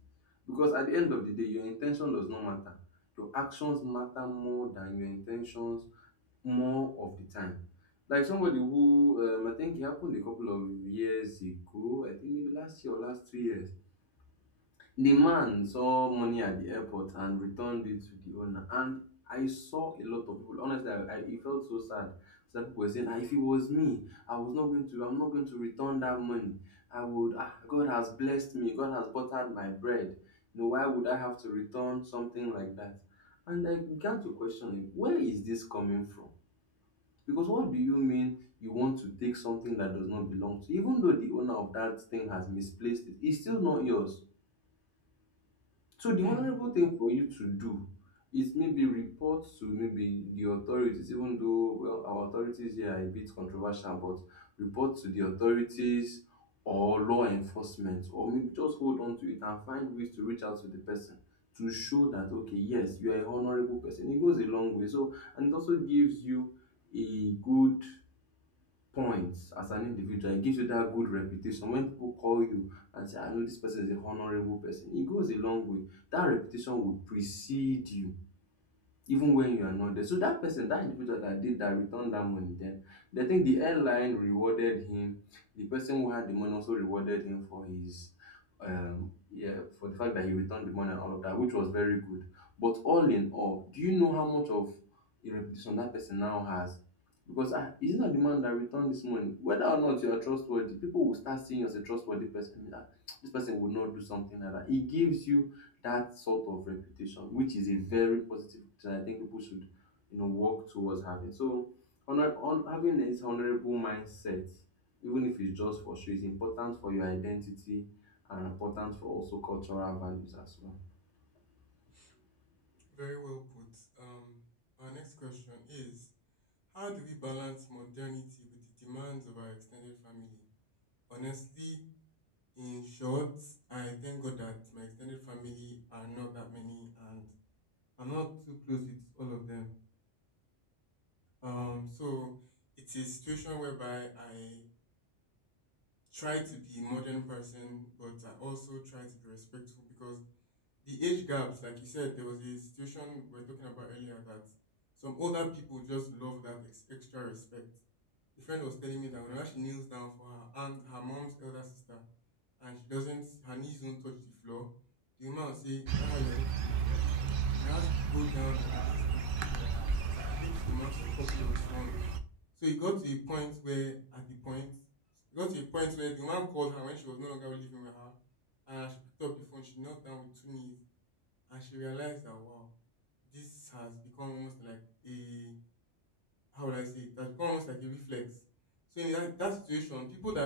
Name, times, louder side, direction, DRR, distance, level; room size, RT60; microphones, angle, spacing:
voice 1, 0.5-2.7 3.2-6.1 6.4-7.5 8.1-13.7 15.0-18.0 18.2-19.0 19.3-26.6 26.9-30.1 30.5-32.9 33.5-36.3 37.3-38.3 38.6-44.2 46.0-47.8 48.3-56.2 56.7-61.1 61.6-66.5 66.9-68.0 68.9-75.8 76.1-78.1 79.1-94.7 95.2-96.8 97.3-109.6 110.1-111.7 112.1-114.4 115.0-117.8 118.3-120.7, left 1 dB, 70° left, -1 dB, 1.1 m, -32 dB
voice 2, 122.9-124.3 124.8-126.1 126.7-128.5 128.8-130.4 131.1-131.8 132.6-137.2 138.0-139.7 141.4-142.3 142.9-144.6 146.1-150.2 150.8-154.4 155.0-157.6 158.4-162.0 162.6-164.1 164.4-164.6 165.2-167.0 167.5-169.7 170.1-171.9 172.6-174.7 175.3-178.1 178.7-180.7 181.5-182.7 183.3-184.8 185.0-185.5 186.5-188.2 188.9-190.4, equal, 20° left, -6 dB, 1.9 m, -40 dB
sound 1, 165.9-172.2, right 6 dB, 60° right, 0.7 m, -33 dB
4.5 x 3.8 x 2.6 m, 0.40 s
omnidirectional pair, 1.2 m